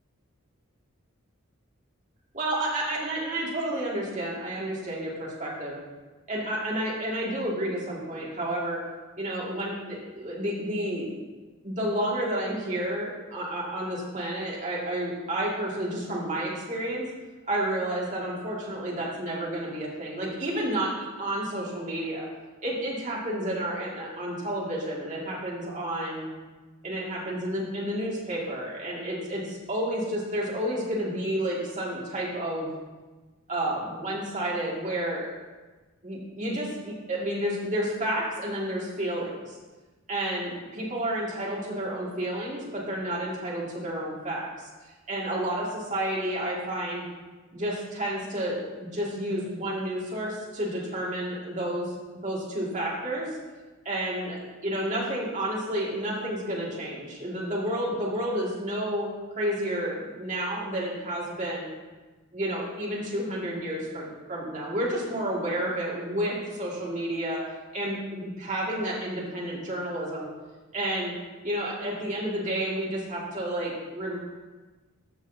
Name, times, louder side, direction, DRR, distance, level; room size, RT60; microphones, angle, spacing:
voice 1, 2.3-5.8 6.3-8.8 9.2-11.1 11.6-17.1 17.5-20.9 21.2-22.3 22.6-26.3 26.8-32.7 33.5-35.3 36.0-39.6 40.1-47.0 47.5-52.0 52.2-53.3 53.9-61.7 62.3-67.4 67.7-70.3 70.7-71.1 71.4-74.2, right 1 dB, 35° right, -4 dB, 2.0 m, -30 dB
13.0 x 6.3 x 2.7 m, 1.2 s
head